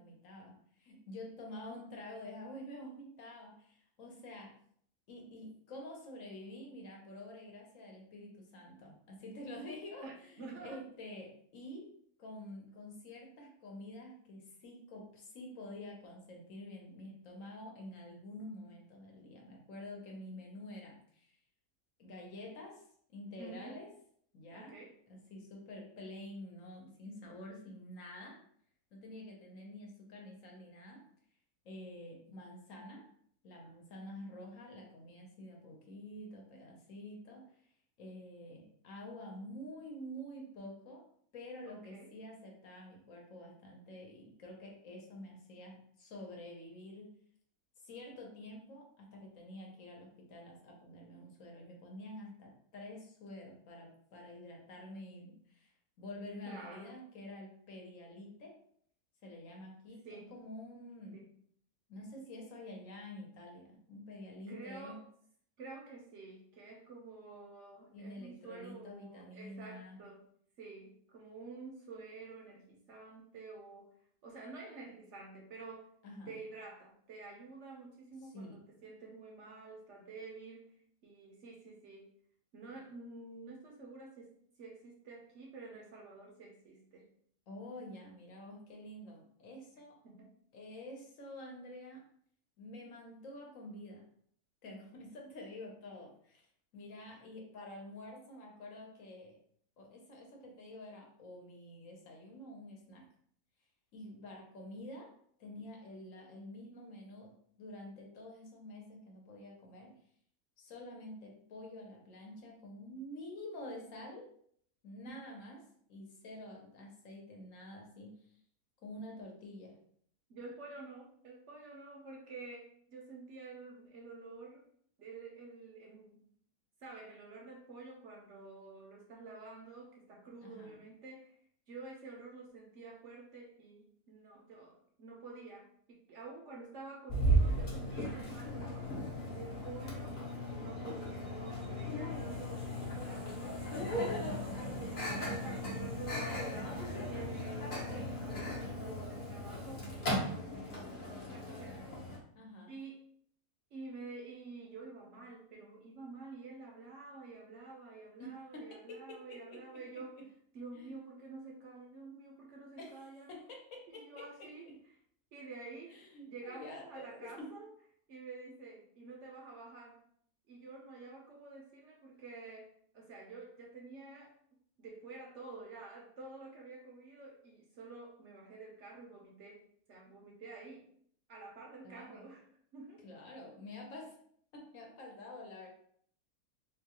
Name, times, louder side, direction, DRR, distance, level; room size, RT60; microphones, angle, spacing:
voice 1, 0.0-4.5 5.1-11.8 12.2-21.4 22.0-22.8 23.1-23.9 24.3-24.7 25.1-28.3 28.9-31.0 31.6-33.0 33.4-37.4 38.0-41.0 41.3-47.1 47.8-58.5 59.2-61.2 61.9-65.0 67.9-70.0 76.0-76.4 78.3-78.6 87.5-90.0 90.5-92.0 92.6-94.0 94.6-96.5 96.7-99.4 99.8-103.0 103.9-105.1 105.4-107.3 107.6-109.9 110.6-114.3 114.8-115.6 115.9-118.1 118.8-119.7 130.4-130.8 152.3-152.8 158.2-159.6 160.7-160.9 162.8-164.5 165.9-167.5 181.8-182.3 183.0-184.1 184.5-185.7, left 1 dB, 65° left, 0 dB, 1.1 m, -48 dB
voice 2, 10.0-10.8 23.4-23.9 24.5-25.0 41.6-42.1 56.4-56.9 60.0-60.3 61.1-61.2 64.5-65.0 65.6-70.2 70.6-73.9 74.2-75.9 76.3-82.1 82.5-87.1 90.0-90.4 120.3-124.7 125.0-126.3 126.8-131.4 131.7-138.9 139.3-140.2 140.5-144.6 145.1-152.3 152.7-153.0 153.7-160.2 160.5-163.3 163.9-164.7 165.3-166.0 166.3-167.7 168.1-170.0 170.5-174.4 174.8-180.9 181.3-183.1, right 3 dB, 65° right, 0 dB, 0.9 m, -50 dB
Microwave oven, 137.1-152.2, equal, 45° left, 0.9 m, -36 dB
3.7 x 2.3 x 2.9 m, 0.62 s
omnidirectional pair, 1.5 m